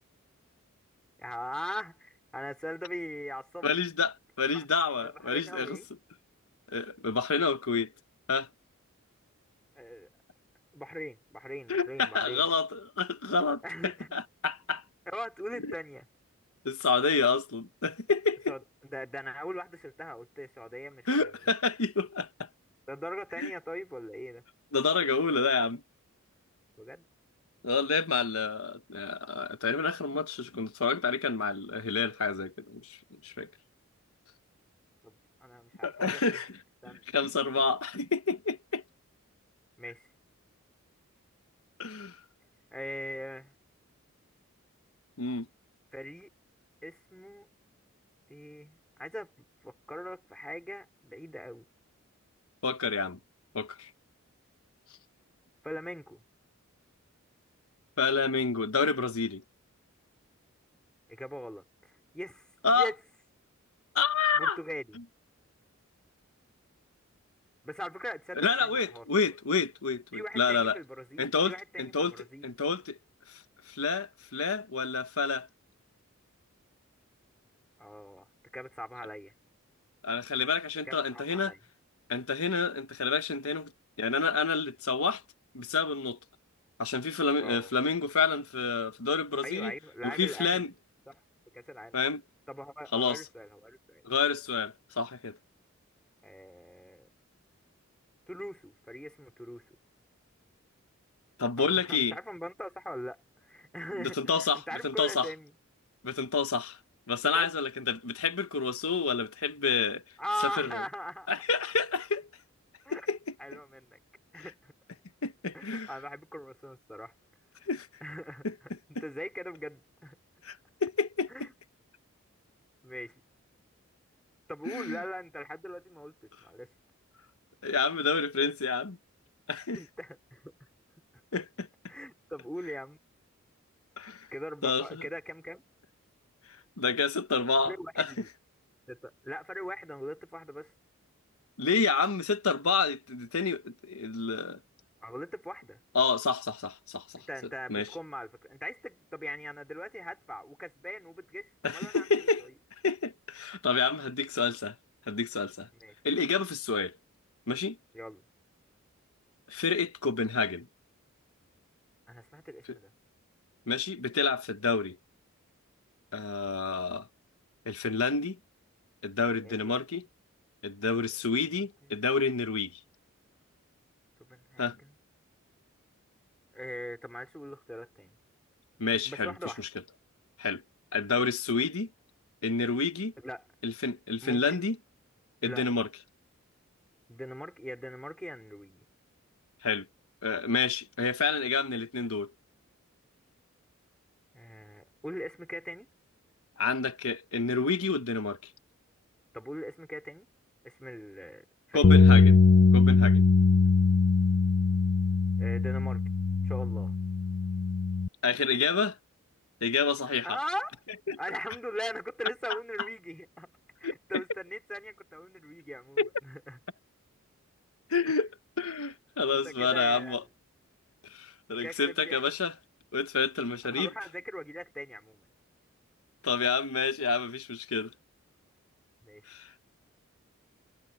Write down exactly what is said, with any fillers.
اه انا السؤال ده بيعصبني. ماليش دعوة ماليش دعوة ماليش بحرين او ايه؟ قصة. بحرين او الكويت. ها. آه، بحرين بحرين بحرين بحرين. غلط. غلط. اوعى تقول التانية. السعودية اصلا. السعود... ده ده انا اول واحدة شلتها قلت السعودية مش مش ايوه. ده درجة تانية طيب ولا ايه ده؟ ده درجة اولى ده يا عم. بجد؟ اه لعب مع ال آه، تقريبا اخر ماتش كنت اتفرجت عليه كان مع الهلال حاجة زي كده مش مش فاكر. طب انا مش عارف عايز افتكر، استنى. خمسة أربعة. ماشي. آه... امم فريق اسمه ايه؟ عايز افكرك في حاجة بعيدة قوي. فكر يا عم. فكر. فلامينكو. فلامينجو الدوري البرازيلي. إجابة غلط. يس اه. يس. برتغالي. بس على فكرة لا تصدق لا ثانية ويت هو ويت ويت ويت في ويت واحد لا لا تاني في لا. البرازيل، انت في قلت واحد تاني انت في قلت البرازيل. انت قلت ف- فلا فلا ولا فلا. اه انت كده بتصعبها عليا. انا خلي بالك عشان انت كده انت بتصعبها هنا. عليا. انت هنا انت خلي بالك عشان انت هنا كنت- يعني انا انا اللي اتسوحت بسبب النطق. عشان في فلامي... اه فلامينجو فعلا في في الدوري ايوه البرازيلي. ايوه لاعب وفي الاهلي. فلام. صح في كأس العالم. فاهم. طب هو هغير خلاص. السؤال هغير السؤال. غير السؤال صح كده. آه... تولوسو، فريق اسمه تولوسو. طب بقول لك مش ايه. عارف انا بنطق صح ولا لا. بتنطق انت صح عارف كل بتنطق صح. الاسامي. بتنطق صح بس انا عايز بجد. اقول لك انت بتحب الكرواسون ولا بتحب تسافر. آه. حلوة منك. انا بحب الكرواسون الصراحة. انت ازاي كده بجد؟ ماشي. طب قول. لا لا انت لحد دلوقتي ما قلتش، معلش. يا عم دوري فرنسي يا عم. انت. طب قول يا عم. كده أربعة، ده كده كام كام؟ ده كده ستة فرق أربعة. واحد ليك. ستة. لا فرق واحد، انا غلطت في واحدة بس. ليه يا عم ستة أربعة دي تاني ال... انا غلطت في واحدة. اه صح صح صح صح انت صح ست. انت ماشي. بتخم على فكرة، انت عايز تك... طب يعني انا دلوقتي هدفع وكسبان وبتغش، امال انا اعمل ايه طيب؟ طب يا عم هديك سؤال سهل. هديك سؤال سهل. ماشي. الإجابة في السؤال. ماشي. يلا. فرقة كوبنهاجن. انا سمعت ف... الاسم ده. ماشي بتلعب في الدوري آه... الفنلندي، الدوري ماشي. الدنماركي، الدوري السويدي، الدوري النرويجي. ها. كوبنهاجن. آه... طب معلش قول الاختيارات تاني. ماشي بس حلو واحدة مفيش واحدة. مشكلة. حلو. الدوري السويدي، النرويجي، لا. الفن... ممكن. الفنلندي، لا. الدنماركي. الدنمارك، يا الدنمارك يا النرويجي. حلو. آه ماشي هي فعلا إجابة من الاتنين دول. آه... قول الاسم كده تاني. عندك النرويجي والدنماركي. طب قول الاسم كده تاني. اسم الفريق. كوبنهاجن. كوبنهاجن. آه... دنمارك ان شاء الله. آخر إجابة. إجابة صحيحة. اه الحمد لله، انا كنت لسه هقول نرويجي. انت استنيت ثانية كنت هقول نرويجي عموما. انت خلاص بقى كده. أنا يا عم. أنا كده كسبت كسبتك يا يعني. باشا. وادفع أنت انا هروح المشاريب. اذاكر واجيلك تاني عموما. طب يا عم ماشي يا عم مفيش مشكلة. ماشي.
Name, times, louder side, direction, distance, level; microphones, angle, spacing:
voice 1, 1.2-3.7 4.5-4.6 5.0-5.8 9.8-10.1 10.7-12.5 13.6-14.1 15.1-16.0 18.5-18.6 18.9-21.3 22.9-24.4 26.8-27.1 35.0-36.4 36.8-37.0 39.8-40.0 42.7-43.5 45.9-46.3 46.8-47.5 48.3-51.7 55.6-56.2 61.1-62.4 62.7-62.9 64.4-65.0 67.6-69.0 70.1-72.5 77.8-78.3 78.5-79.3 80.9-81.6 87.4-87.7 89.4-90.6 91.1-91.2 91.5-92.0 92.5-94.0 96.2-97.1 98.3-99.7 101.6-103.2 103.5-105.5 107.3-107.5 110.2-111.4 112.8-113.1 113.4-114.0 114.3-114.7 115.5-117.1 118.0-118.7 119.0-120.1 121.3-121.5 122.8-123.1 124.5-126.7 129.7-130.5 131.9-133.0 134.3-135.6 137.6-138.3 138.9-140.7 145.0-145.8 147.3-152.5 155.8-155.9 157.9-158.2 162.1-162.9 169.4-170.1 174.3-174.9 176.5-178.1 179.0-179.6 183.2-183.5 184.2-184.7 185.4-185.7 187.1-188.8 194.3-195.9 199.3-200.3 200.6-201.9 205.4-206.0 206.4-206.9 210.2-210.8 211.2-213.5 213.8-216.6 219.4-220.2 221.6-222.3 223.7-225.3 229.0-229.2, equal, 5° left, 4.5 m, -41 dB
voice 2, 3.6-5.8 6.7-7.9 8.3-8.5 11.7-14.8 15.6-15.7 16.6-18.5 21.1-22.3 23.4-23.5 24.7-25.8 27.6-33.0 33.2-33.5 35.8-36.6 36.9-38.8 41.8-42.1 45.2-45.5 52.6-53.2 53.5-53.9 58.0-59.4 62.6-62.9 63.9-64.6 68.4-70.8 71.2-72.1 72.4-73.0 73.3-73.4 73.7-75.5 80.0-81.5 82.1-83.7 84.0-85.2 85.5-86.2 86.8-89.7 90.0-90.7 91.9-92.2 92.9-93.2 94.0-95.4 101.4-102.1 104.0-105.3 106.0-106.8 107.1-110.0 110.4-110.8 111.3-112.3 112.9-113.2 113.5-113.6 115.2-115.9 117.7-117.9 118.4-118.5 120.4-121.3 124.7-125.0 127.6-129.0 129.5-129.8 131.3-131.7 134.0-134.3 134.6-135.0 136.8-138.1 141.6-144.6 145.9-147.2 147.7-147.9 151.6-152.5 152.8-154.7 155.1-155.7 156.0-156.9 157.5-157.8 159.5-160.7 162.7-162.8 163.7-165.0 166.1-167.1 167.7-168.4 169.0-170.1 170.6-172.7 174.6-174.8 178.8-179.7 180.4-180.6 180.9-181.9 182.4-183.1 183.6-184.8 185.4-185.9 189.6-189.9 190.2-192.3 196.6-198.4 201.7-202.4 202.7-203.2 208.2-209.0 209.6-210.4 211.1-211.2 213.8-214.2 216.0-216.1 217.9-218.3 218.6-220.2 221.1-222.5 222.9-223.9 226.2-227.9 229.3-229.6, left 5 dB, 90° left, 1.2 m, -29 dB
sound 1, 201.8-208.1, left 4 dB, 50° left, 0.5 m, -22 dB
head